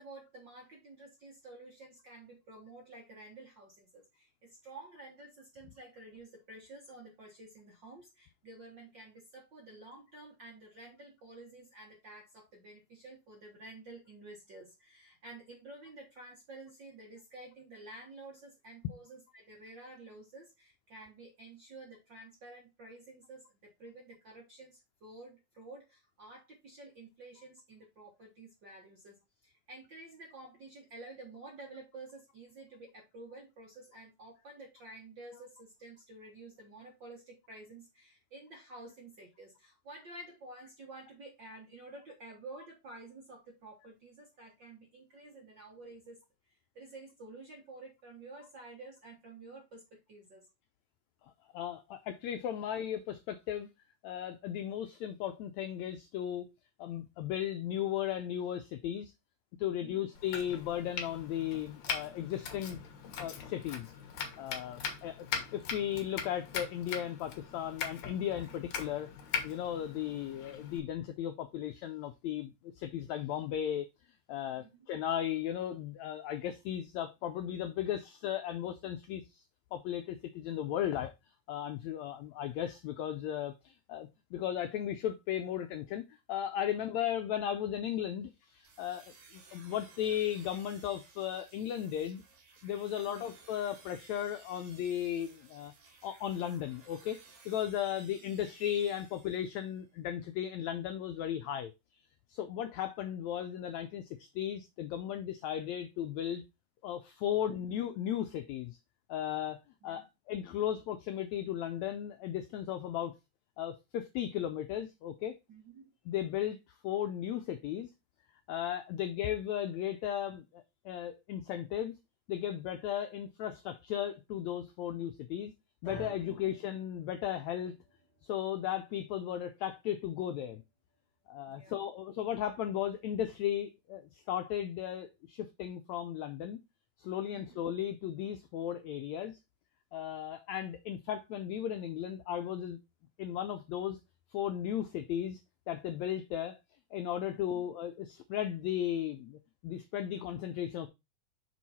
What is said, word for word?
about the market interesting solutions can be promote like rental housings. A strong rental systems like reduce the pressures on the purchasing the homes. Government can be support the long term and the rental policies and the tax of the beneficial for the rental investors. And improving the transparency, the disguiding the landlords enforces like the rare losses can be ensure the transparent pricings that prevent the corruptions, fraud, fraud, artificial inflations in the properties values. Encourage the competition, allow the more developers is easy to be approval process and open the traders systems to reduce the monopolistic pricings in the housing sectors. What are the points do you want to be add in order to avoid the pricings of the properties that can be increased in the nowadays? Is there is any solution for it from your side and from your perspectives? Uh, actually, from my perspective, uh, the most important thing is to um, build newer and newer cities to reduce the burden on the uh, existing uh, cities. Uh, uh, if we look at uh, India and Pakistan, and India in particular, you know, the the density of population of the cities like Bombay, uh, Chennai, you know, uh, I guess these are probably the biggest uh, and most densely populated cities in the world. I, uh, I'm sure, uh, I guess because uh, uh, because I think we should pay more attention. Uh, I remember when I was in England, uh, what the government of uh, England did. There was a lot of uh, pressure on the uh, o- on London, okay, because uh, the industry and population density in London was very high. So what happened was in the nineteen sixties, the government decided to build uh, four new new cities uh, uh, in close proximity to London, a distance of about uh, fifty kilometers. Okay, they built four new cities. Uh, they gave uh, greater uh, incentives. They gave better infrastructure to those four new cities, better education, better health, so that people were attracted to go there. Uh, Yeah. so, so what happened was industry uh, started uh, shifting from London slowly and slowly to these four areas. Uh, and in fact, when we were in England, I was in one of those four new cities that they built uh, in order to uh, spread the the spread the concentration of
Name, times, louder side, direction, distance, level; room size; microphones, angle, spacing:
voice 1, 0.0-46.2 46.7-50.5 59.8-60.1 68.5-68.6 74.6-74.9 86.7-86.8 93.0-93.3 107.4-107.6 109.8-110.0 115.5-115.9 126.1-126.4 131.5-131.9 137.3-137.7 147.5-147.6, right 2 dB, 60° right, 1.2 m, -51 dB
voice 2, 51.2-53.7 54.0-56.5 56.8-59.1 59.6-62.8 63.2-63.9 64.4-65.3 65.5-69.1 69.4-73.9 74.3-79.4 79.7-81.1 81.5-92.2 92.6-95.7 96.0-102.0 102.3-106.4 106.8-108.8 109.1-113.1 113.6-115.4 116.0-116.6 116.8-117.9 118.5-122.0 122.3-125.5 125.8-127.8 128.2-130.6 131.3-136.6 137.0-139.4 139.9-142.8 143.2-144.0 144.3-145.4 145.7-146.6 146.9-150.9, left 10 dB, 85° left, 1.5 m, -36 dB
Domestic sounds home sounds, 60.1-70.8, left 6 dB, 65° left, 2.3 m, -41 dB
sound 1, 88.6-99.8, right 4 dB, 75° right, 3.9 m, -58 dB
sound 2, 125.8-134.1, equal, 40° left, 2.1 m, -54 dB
6.0 x 4.6 x 4.2 m
omnidirectional pair, 3.9 m